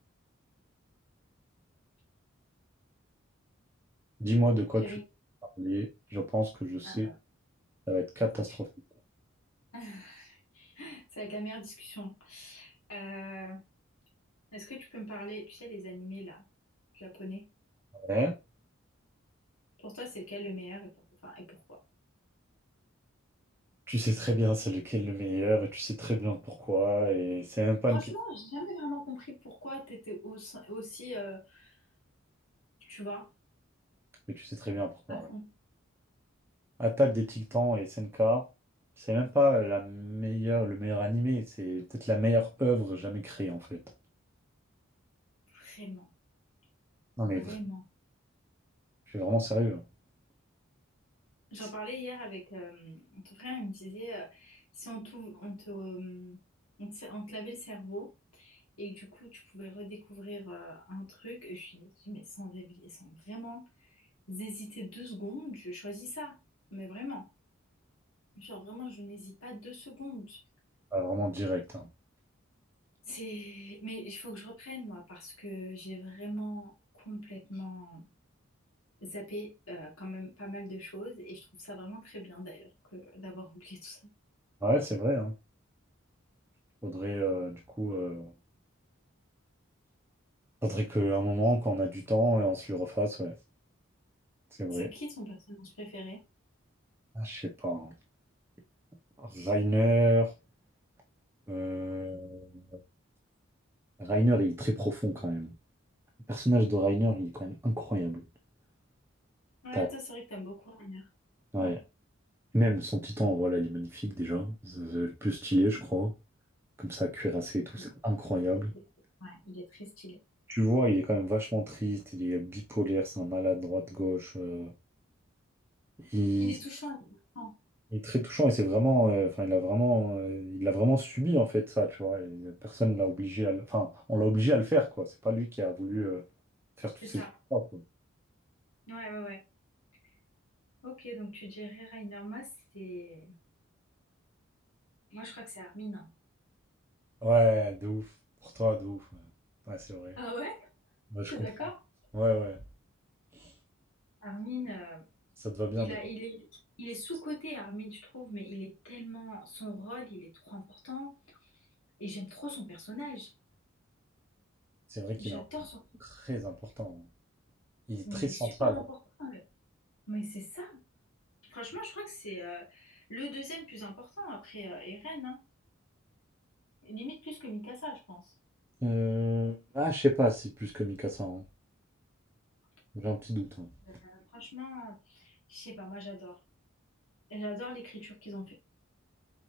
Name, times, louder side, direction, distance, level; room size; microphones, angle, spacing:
voice 1, 4.2-4.8 5.6-7.1 7.9-8.7 17.9-18.4 23.9-28.0 34.3-35.3 36.8-38.4 39.0-43.8 47.2-47.5 49.1-49.8 70.9-71.9 84.6-85.3 86.8-88.3 90.6-93.3 94.6-94.9 97.1-97.9 99.2-100.3 101.5-102.8 104.0-105.5 106.3-108.2 109.7-109.9 111.5-111.8 112.5-116.1 116.8-118.7 120.5-124.7 126.0-126.6 127.9-136.2 136.8-137.2 137.5-137.8 147.2-148.1 148.4-149.1 149.7-150.1 151.1-151.3 152.1-152.6 153.3-153.5 155.4-156.0 164.9-165.4 166.2-167.1 167.9-168.8 178.8-181.4 182.9-183.7, equal, 10° right, 0.7 m, -29 dB
voice 2, 6.8-7.2 8.5-8.6 9.7-13.6 14.5-16.5 16.9-17.5 19.8-20.9 21.2-21.8 27.9-31.8 32.9-33.3 35.1-35.5 45.5-46.1 47.3-47.9 51.5-56.4 56.8-66.4 66.7-67.3 68.3-70.4 73.1-78.1 79.0-84.0 94.7-96.2 109.6-111.1 111.6-111.8 117.8-117.9 118.5-118.8 119.2-120.2 126.4-127.0 127.4-127.5 137.0-137.3 138.9-139.4 140.8-143.3 145.1-146.1 150.2-150.7 151.3-151.8 154.2-155.1 155.8-156.5 156.8-161.4 162.0-163.3 165.2-165.8 168.0-168.8 169.2-169.4 170.1-170.8 171.4-175.4 176.8-178.3 184.0-186.4 187.3-188.5, equal, 90° left, 2.1 m, -42 dB
4.7 x 4.1 x 2.7 m
head